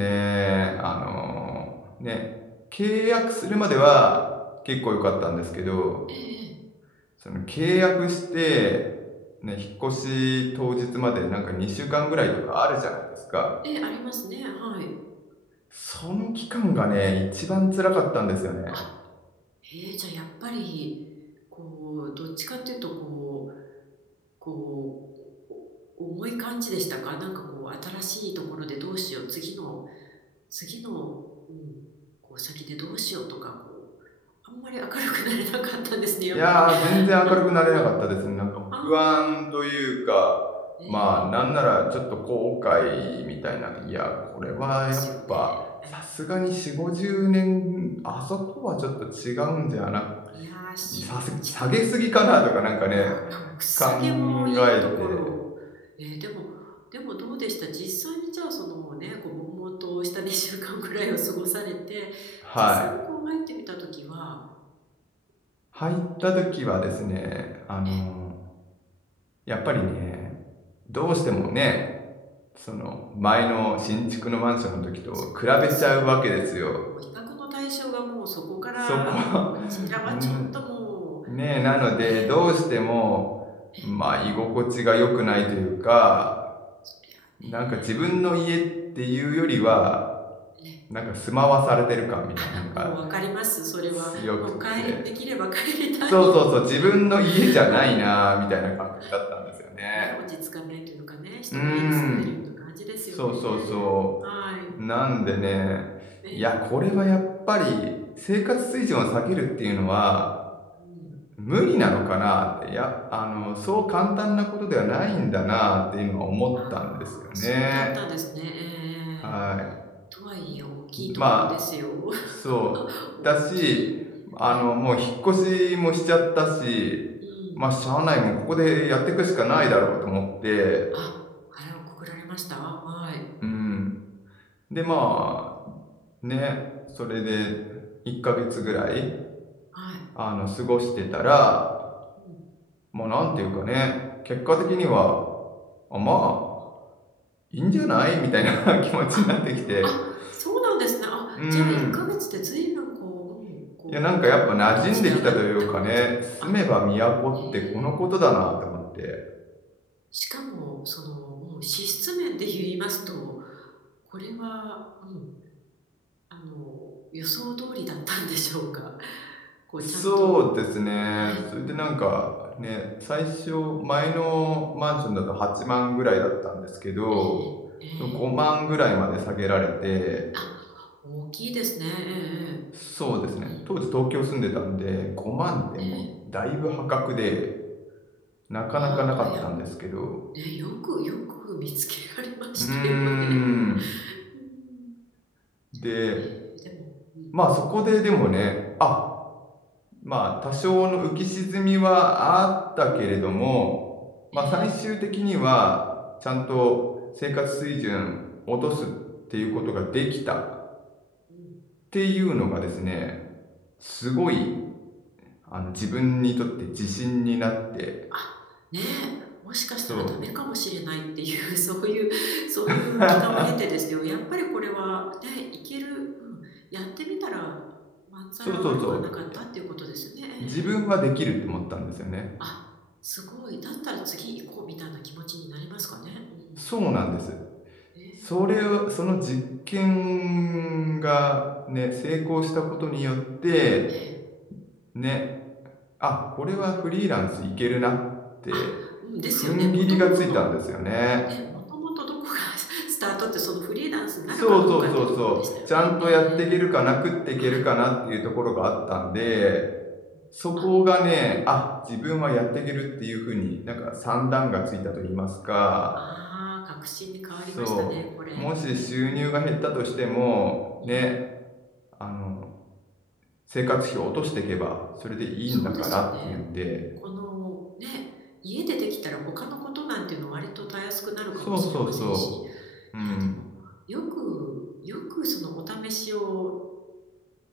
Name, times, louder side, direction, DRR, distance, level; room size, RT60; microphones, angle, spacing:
voice 1, 0.0-1.7 2.0-2.2 2.7-4.3 4.7-6.0 7.3-8.8 9.4-13.1 13.3-13.5 15.7-18.8 36.3-40.4 40.8-45.0 45.3-45.5 45.9-50.1 50.9-53.5 53.8-55.2 62.4-62.9 65.7-68.3 69.5-70.3 70.9-71.8 72.5-76.8 78.9-80.5 81.3-83.3 83.8-86.3 87.4-88.6 89.0-90.0 90.9-92.9 94.2-94.4 94.8-95.0 96.1-100.1 101.5-102.3 103.2-104.1 104.8-105.8 106.3-107.9 108.2-110.3 111.4-117.9 119.2-119.7 121.0-121.5 122.4-122.7 123.2-123.8 124.4-127.0 127.6-130.9 133.4-133.9 134.7-135.7 136.2-136.6 137.0-137.5 138.1-139.1 140.2-141.9 142.9-144.0 144.2-145.2 145.9-146.7 147.5-149.4 149.7-149.9 151.4-151.9 153.9-159.2 169.8-172.3 172.6-177.4 178.0-180.3 182.8-186.0 186.3-187.5 188.5-190.2 192.6-193.8 195.7-196.2 197.3-199.0 200.0-203.8 204.3-205.8 206.2-206.8 207.2-208.2 208.5-208.9 209.3-210.4 211.9-213.1 213.8-214.5 215.5-217.9 219.9-220.1 222.7-223.5 228.4-229.0 229.3-229.4 230.4-232.3 236.6-237.3 238.2-243.8 244.9-245.2 246.0-248.0 248.4-248.7 249.4-251.3 254.4-255.4 255.7-259.6 260.3-265.9 267.6-267.9 268.4-270.6 270.8-271.1 272.0-272.4 273.5-276.8 281.5-282.3 282.9-283.4, left 1 dB, 10° left, 1 dB, 0.4 m, -23 dB
voice 2, 0.6-1.0 6.1-6.5 13.6-14.9 18.7-18.9 19.6-20.9 21.5-23.4 24.4-24.9 26.0-30.1 30.5-31.1 31.5-31.8 32.3-33.9 34.4-37.8 38.7-39.4 40.8-41.3 44.8-45.5 45.8-46.1 50.3-51.7 52.9-55.7 56.0-64.4 67.8-68.0 75.1-75.3 75.6-76.3 76.9-79.2 79.8-81.2 82.0-82.3 83.7-83.9 86.8-88.2 90.6-90.8 92.4-97.9 99.0-99.2 99.9-103.9 104.2-104.7 106.2-106.5 110.8-111.1 116.5-119.4 120.1-123.9 124.5-124.6 127.2-127.7 130.9-131.1 131.5-133.2 139.7-140.0 142.2-142.4 149.1-149.2 149.8-155.3 155.6-155.9 156.4-156.5 157.3-158.0 160.1-163.8 164.1-165.2 166.3-170.4 171.1-171.4 171.7-171.9 177.1-177.5 177.8-178.3 180.3-182.6 183.4-183.7 185.8-186.1 188.7-189.4 190.3-193.4 193.8-194.9 196.2-196.9 197.1-197.3 202.9-203.1 204.3-204.7 211.3-211.5 218.1-218.3 218.7-227.6 228.1-230.7 232.4-232.6 233.0-236.6 237.9-238.5 243.9-244.1 248.5-250.5 251.3-256.4 257.4-257.6 258.6-258.8 260.6-260.7 265.9-269.2 270.8-271.1 275.5-276.4 276.6-278.0 278.4-286.5, right 3 dB, 80° right, 4 dB, 0.5 m, -32 dB
3.6 x 2.2 x 4.0 m, 1.2 s
head